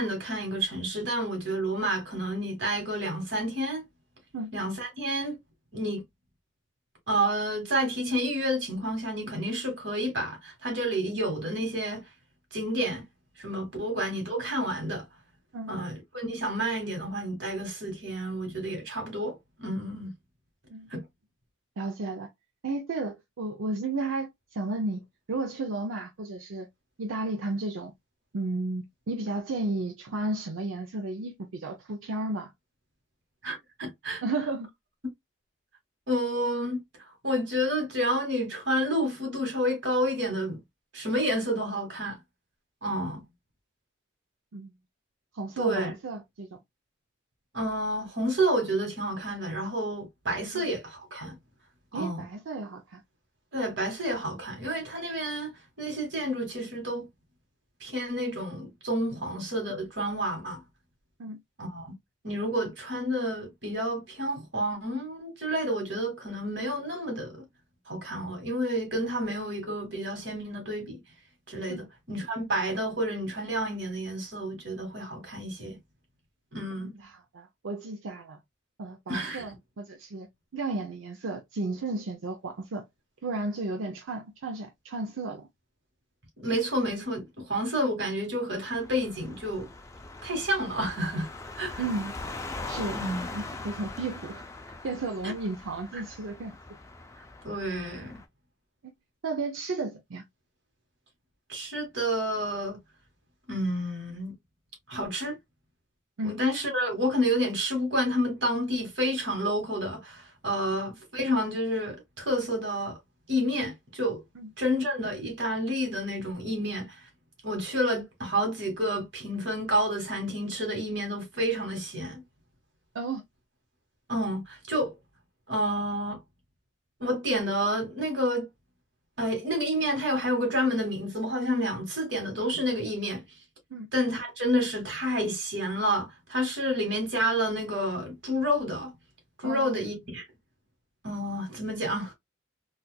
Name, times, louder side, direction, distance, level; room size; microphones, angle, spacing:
voice 1, 0.0-3.8 4.5-5.4 5.7-6.0 7.1-12.0 12.5-13.0 13.4-15.1 15.7-20.1 20.9-21.0 33.4-34.2 36.1-36.8 37.2-40.6 40.9-42.2 42.8-43.2 45.6-45.9 47.5-51.4 51.9-52.3 53.5-55.5 55.8-57.1 57.8-60.6 61.6-61.9 62.2-67.4 67.9-71.0 71.5-75.8 76.5-76.9 79.1-79.4 86.4-89.7 90.2-91.3 91.6-91.8 92.9-93.2 95.2-95.3 97.4-98.2 101.5-102.8 103.5-104.3 104.9-105.4 106.2-113.0 113.3-114.2 114.6-117.0 117.4-122.2 124.1-124.9 125.5-126.2 127.0-128.5 129.2-133.2 133.9-138.9 139.4-140.2 141.0-142.1, equal, 60° right, 1.6 m, -29 dB
voice 2, 21.8-22.3 22.6-25.0 25.3-26.7 27.0-27.9 28.3-32.5 34.2-34.7 44.5-44.7 45.3-46.6 50.5-50.7 51.9-53.0 61.2-61.4 71.7-71.8 76.7-78.4 78.8-80.3 80.5-82.8 83.2-85.5 91.8-92.1 92.7-93.0 93.3-94.4 94.8-96.5 99.2-100.2 106.2-106.4 114.4-114.5 122.9-123.2 133.7-133.9 139.4-139.8, right 2 dB, 80° right, 0.5 m, -33 dB
sound 1, 88.7-98.3, left 3 dB, 15° left, 0.3 m, -41 dB
4.1 x 2.4 x 2.2 m
head